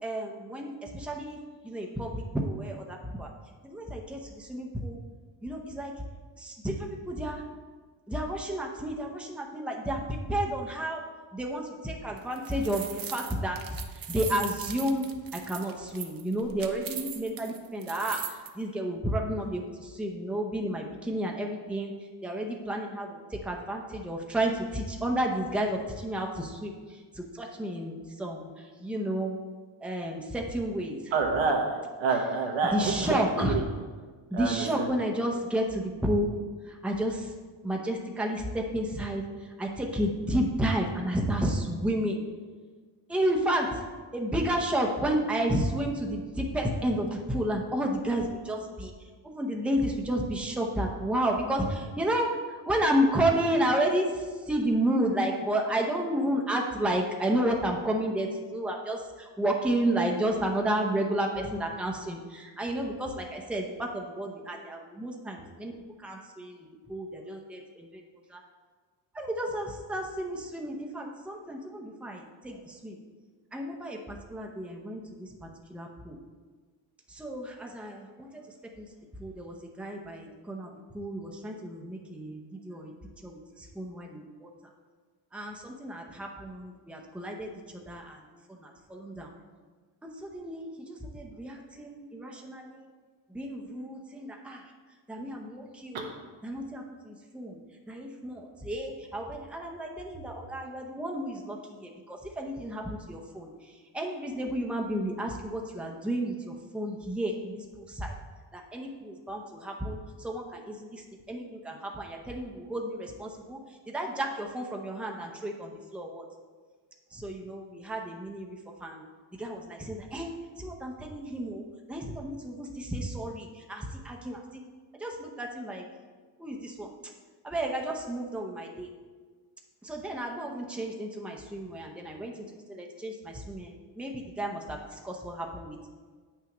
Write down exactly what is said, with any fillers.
um, when, especially, you know, a public pool where other people are, the moment I get to the swimming pool, you know, it's like different people, they are, they are rushing at me, they are rushing at me, like they are prepared on how they want to take advantage of the fact that they assume I cannot swim. You know, they already mentally think that, ah, this girl will probably not be able to swim, you know, being in my bikini and everything. They're already planning how to take advantage of trying to teach, under this guise of teaching me how to swim, to touch me in some, you know, um, certain ways. All right. All right. The shock, the shock when I just get to the pool, I just majestically step inside, I take a deep dive and I start swimming. In fact, a bigger shock when I swim to the deepest end of the pool and all the guys will just be, even the ladies will just be shocked that, wow, because, you know, when I'm coming, I already see the mood, like, but I don't even act like I know what I'm coming there to do. I'm just walking like just another regular person that can't swim. And, you know, because, like I said, part of the world we are there, most times, many people can't swim in the pool, they're just there to enjoy the water. And they just start seeing me swimming. In fact, sometimes, even before I take the swim, I remember a particular day I went to this particular pool. So as I wanted to step into the pool, there was a guy by the corner of the pool who was trying to make a video or a picture with his phone while in the water. And something had happened, we had collided each other and the phone had fallen down. And suddenly he just started reacting irrationally, being rude, saying that, ah, that me I'm lucky, that nothing happened to his phone, that if not, eh, I went, and I'm like telling him that, okay, you are the one who is lucky here, because if anything happened to your phone, any reasonable human being will ask you what you are doing with your phone here in this pool side, that anything is bound to happen, someone can easily slip, anything can happen, and you're telling me you hold me responsible. Did I jack your phone from your hand and throw it on the floor or what? So, you know, we had a mini riff of hand. The guy was like saying that, eh, see what I'm telling him, oh, now instead of me to even still say sorry, I still argue, I still, I just looked at him like, who is this one? I beg, I just moved on with my day. So then I not even changed into my swimwear, and then I went into the toilet, changed my swimwear. Maybe the guy must have discussed what happened with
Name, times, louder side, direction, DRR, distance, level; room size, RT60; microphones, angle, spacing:
voice 1, 0.0-1.4 1.6-3.3 3.6-5.0 5.4-5.9 6.4-7.4 8.1-11.0 11.3-21.9 22.2-29.4 29.8-31.2 32.1-32.2 32.6-33.6 34.3-36.4 36.6-37.3 37.6-39.2 39.6-42.2 43.1-43.8 44.1-65.7 66.0-68.0 68.3-68.4 69.1-73.0 73.5-76.2 77.1-78.4 78.8-78.9 79.1-82.9 83.2-84.5 85.3-88.2 88.5-89.3 90.0-92.9 93.3-94.7 95.1-96.1 96.4-97.6 97.9-108.1 108.5-113.6 113.9-116.2 117.1-119.0 119.3-121.6 121.9-124.6 124.9-125.8 126.4-126.9 127.4-128.9 129.8-135.8, right 1 dB, 5° right, 1 dB, 0.7 m, -32 dB
sound 1, 12.2-18.5, right 8 dB, 50° right, 0.6 m, -39 dB
voice 2, 31.1-33.6 34.3-34.9 95.9-96.1, right 4 dB, 75° right, 1 dB, 1.2 m, -28 dB
8.3 x 5.9 x 3.0 m, 1.5 s
cardioid pair, 105°, 47 cm